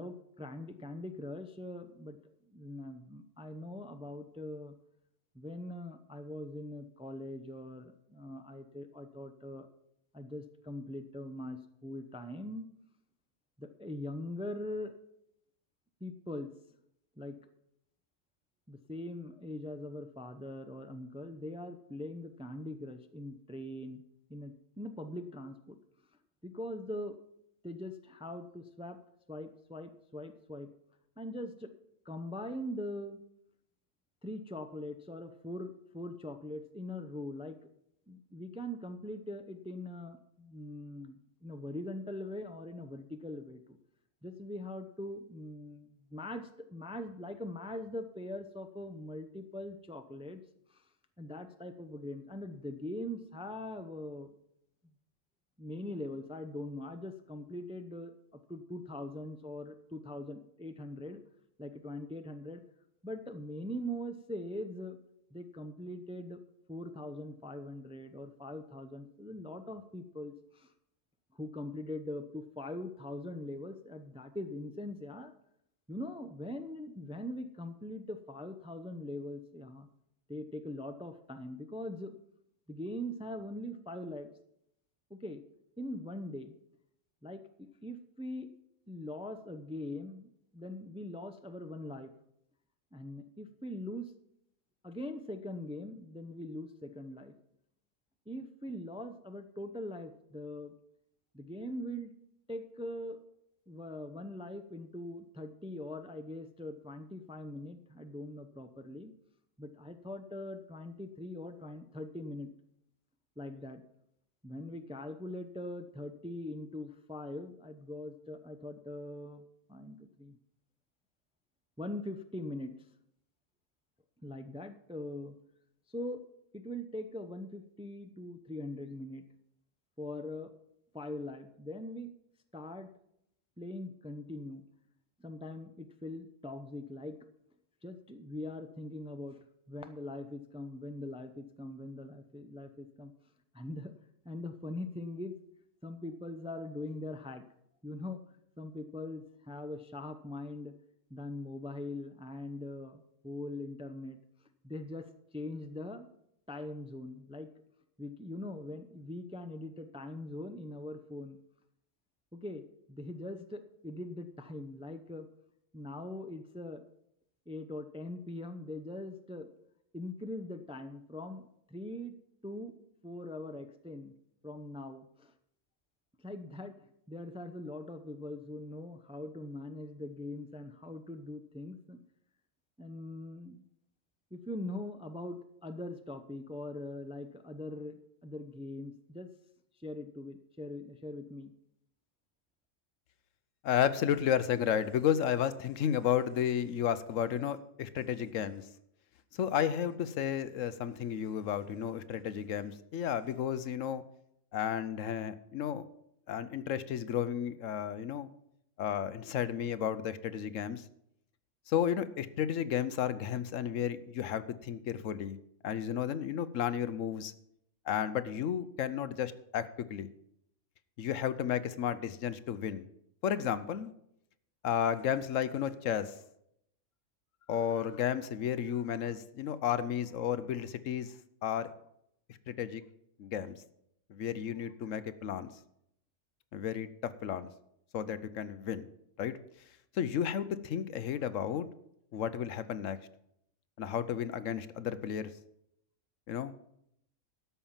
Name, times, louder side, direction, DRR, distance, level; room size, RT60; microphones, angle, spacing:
voice 1, 0.0-2.2 2.5-4.7 5.3-9.7 10.1-12.7 13.6-14.9 16.0-16.5 17.2-17.4 18.7-24.0 24.3-25.8 26.4-27.2 27.6-29.0 29.3-30.7 31.2-31.7 32.0-33.2 34.2-37.6 38.1-43.8 44.2-50.4 50.7-50.8 51.2-54.3 55.6-61.2 61.6-62.6 63.0-65.0 65.3-66.4 66.7-70.7 71.3-75.3 75.9-79.9 80.3-82.2 82.7-84.3 85.1-85.4 85.8-86.5 87.2-88.5 88.9-92.1 92.9-94.1 94.8-97.3 98.3-100.7 101.3-102.1 102.5-103.2 103.7-109.1 109.6-112.5 113.4-113.8 114.4-119.4 119.7-120.4 121.8-122.7 124.2-125.4 125.9-126.2 126.5-129.2 130.0-130.5 130.9-132.1 132.5-132.9 133.6-134.6 135.2-137.2 137.8-143.1 143.5-143.9 144.2-145.3 145.8-147.4 147.8-148.2 148.6-150.7 151.1-154.2 154.6-156.1 156.5-157.5 158.0-161.4 162.3-165.3 165.7-166.8 167.5-169.5 169.9-172.2 172.4-172.8 173.0-174.1 174.4-175.3 176.2-182.0 182.8-183.6 184.3-189.3 189.8-191.5, left 1 dB, 5° right, 8 dB, 0.4 m, -42 dB
voice 2, 193.6-198.7 199.3-204.0 204.5-205.9 206.3-208.3 208.8-210.8 211.7-217.3 217.9-220.1 221.0-222.9 223.2-223.9 224.6-226.2 227.5-231.1 231.4-231.7 232.5-232.8 233.2-233.5 234.1-235.5 236.5-237.5 237.9-238.9 239.2-239.4 239.9-241.7 242.1-243.0 243.8-245.3 246.3-246.5, left 9 dB, 80° left, 14 dB, 1.1 m, -32 dB
12.5 x 5.6 x 7.2 m, 0.76 s
omnidirectional pair, 1.3 m